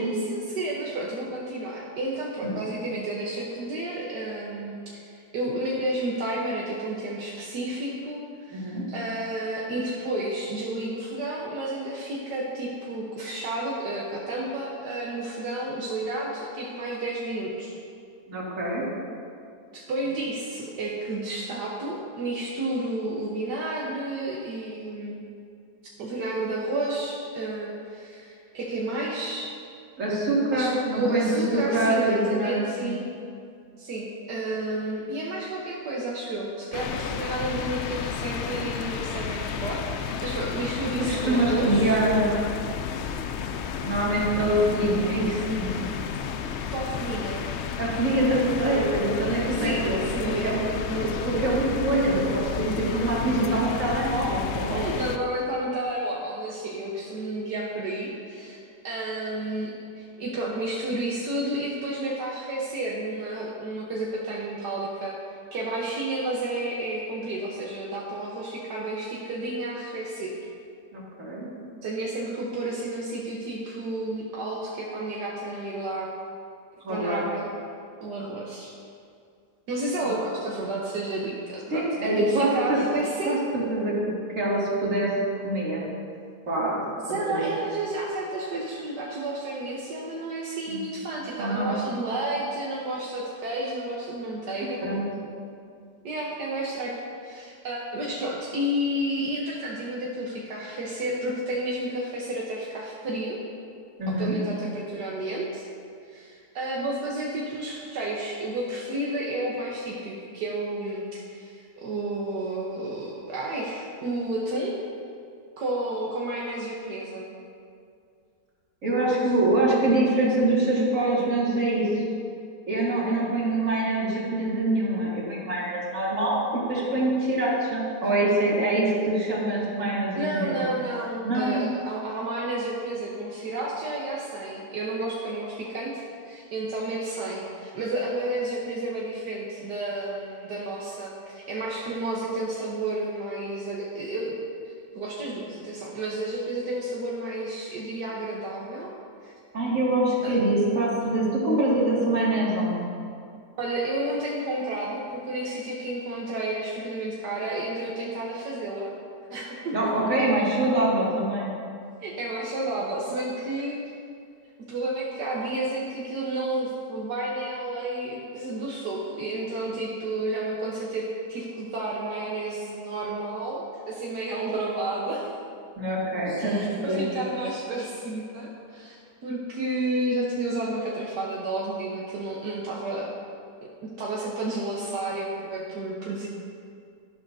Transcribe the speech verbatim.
segredo, mas pronto, vou continuar. Então, pronto, basicamente eu deixo de cozer. Uh, eu nem mesmo timer, é tipo um tempo específico. Uhum. Uh, e depois desligo o fogão, mas ainda fica tipo fechado uh, com a tampa uh, no fogão, desligado, tipo mais dez minutos. Ok. Depois disso é que destapo, misturo o vinagre e o vinagre de arroz. Uh, o que é que é mais? Açúcar. Açúcar, açúcar sim, sim. Sim. Uh, e é mais qualquer coisa, acho eu. Se calhar não muito sempre muito bom. Mas pronto, misturo isso tudo. Normalmente não utilizo isso. Qual comida? A comida da coleira. Sim, sim. Porque é muito boa. Não normalmente está no telemóvel, mas sim, eu costumo me guiar por aí. Um, e pronto, misturo isso tudo e depois meto a arrefecer numa, numa coisa que eu tenho metálica, que é baixinha, mas é, é comprida, ou seja, dá para o arroz ficar bem esticadinho a arrefecer. Ok. Tenho sempre que pôr assim num sítio tipo alto, que é para a minha gata não ir lá para o arroz. Não sei se ela gosta, a verdade seja dita. Sim, é de ficar a arrefecer. Que ela se pudesse comer. Pá. Sei lá, às vezes há certas coisas que os gatos gostam imenso e ela não é assim muito fã. Tipo, ela não gosta de leite, não gosta de queijo, não gosta de manteiga. Yeah, é mais estranho. Uh, mas pronto, e, e entretanto, ainda depois fica a arrefecer, porque tenho mesmo que arrefecer até ficar frio, uhum. ou pelo menos à temperatura ambiente. Uh, vou fazer tipo os recheios. O meu preferido é o mais típico, que é o. o. ai, o atum com, com maionese japonesa. Eu acho, eu acho que a diferença dos seus povos é isso. Eu não, eu não ponho maionese japonesa nenhuma. Eu ponho maionese normal e depois ponho sriracha. Ou é isso, é isso que tu chamas de maionese japonesa? Não, não, não. não? Uh, há, há maionese japonesa com sriracha e há sem. Eu não gosto porque eu não gosto picante, então meto sem. Mas a maionese japonesa é bem diferente da, da nossa. É mais cremosa e tem um sabor mais... Eu, eu gosto das duas, atenção. Mas a japonesa tem um sabor mais, eu diria, agradável. Ai, eu acho que é isso, quase certeza. Tu compras essa maionese onde? Olha, eu não tenho comprado, porque nesse sítio que encontrei é estupidamente cara, então eu tenho estado a fazê-la. Não, ok, é mais saudável também. É mais saudável, se bem que o problema é que há dias em que aquilo não vai nem além do soco. Então, tipo, já me aconteceu ter tive que dar maionese normal, assim meio aldrabada. Ok. Para ficar mais parecida. Porque já tinha usado uma catrafada de ovni, aquilo não estava. Estava sempre a deslaçar e acabei por, por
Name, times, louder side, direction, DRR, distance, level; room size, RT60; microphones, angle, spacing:
voice 1, 0.0-8.2 8.5-17.7 19.7-25.3 26.0-29.5 30.5-33.0 33.8-42.0 46.7-47.4 49.6-50.5 54.7-58.6 58.8-65.1 65.5-70.3 71.8-76.1 76.9-77.5 78.0-78.7 79.7-83.4 87.1-94.8 96.0-103.4 104.1-105.6 106.1-114.8 115.6-117.2 130.1-136.0 136.3-144.3 144.9-148.9 149.2-149.3 150.2-150.3 153.6-158.9 159.3-159.7 162.0-163.8 164.7-175.3 176.3-179.0 179.2-183.1 184.0-186.3, right 1 dB, 80° right, -4 dB, 1.7 m, -31 dB
voice 2, 8.5-8.9 18.3-18.9 30.0-32.9 41.0-42.5 43.8-45.9 47.8-50.6 50.9-54.8 70.9-71.5 76.8-77.2 80.0-80.1 81.7-82.8 83.2-83.9 84.3-85.1 85.4-85.9 86.5-86.8 87.3-87.6 90.7-90.8 91.4-91.7 94.8-95.0 104.0-104.4 118.8-122.0 122.7-130.7 131.2-131.5 149.5-152.9 159.7-161.5 175.8-177.0, right 1 dB, 50° right, -6 dB, 2.7 m, -25 dB
sound 1, 36.7-55.2, left 7 dB, 85° left, 0.6 m, -32 dB
13.0 x 11.5 x 2.7 m, 2.4 s
omnidirectional pair, 1.8 m